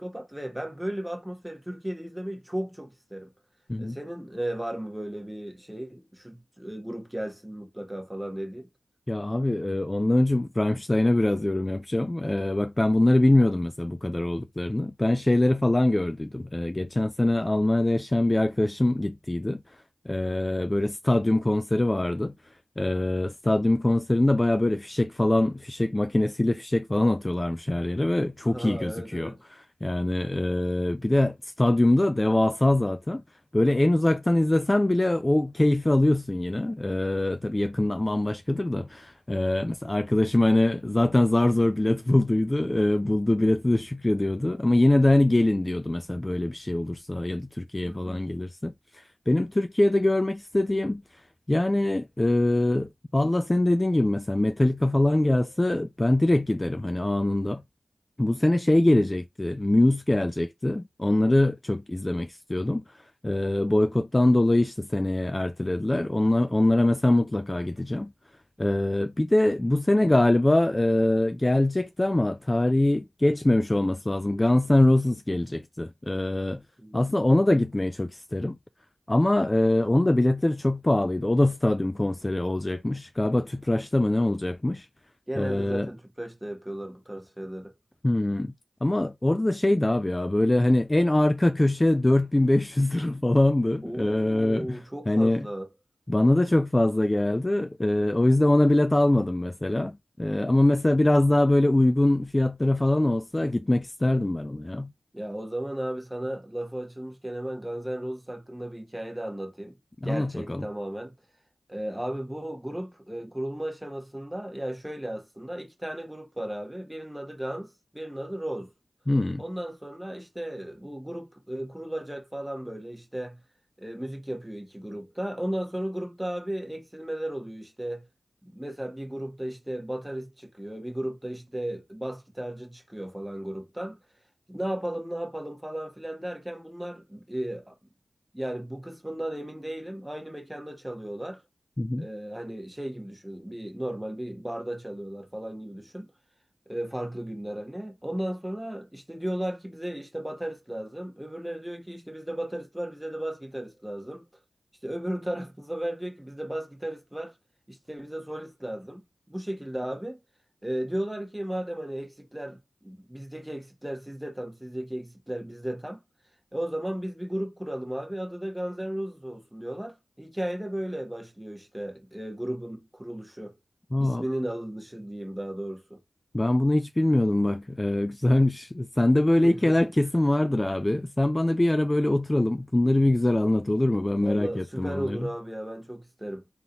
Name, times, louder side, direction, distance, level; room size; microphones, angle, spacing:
voice 1, 0.0-3.3 3.8-8.7 28.4-29.4 47.8-48.2 76.8-77.0 85.3-87.7 93.8-95.7 105.1-109.8 110.0-111.1 111.7-118.7 119.4-123.4 123.8-128.1 128.4-134.0 134.5-137.8 138.3-141.4 142.0-146.1 146.7-154.3 154.8-157.3 157.7-160.2 160.6-166.0 166.5-173.5 174.0-176.0 179.4-179.7 184.2-186.5, right 1 dB, 10° right, 1.2 m, -35 dB
voice 2, 9.1-19.6 20.1-22.3 22.8-29.3 29.8-33.2 33.5-51.0 51.5-57.6 58.2-62.8 63.2-68.1 68.6-76.6 76.9-78.6 79.1-84.9 85.4-85.9 88.0-88.5 88.8-94.8 95.1-95.4 96.1-104.9 110.0-110.7 119.1-119.4 141.8-142.1 173.9-174.2 176.3-185.3, left 1 dB, 25° left, 0.3 m, -23 dB
3.8 x 2.9 x 4.0 m
cardioid pair, 55°, 0 cm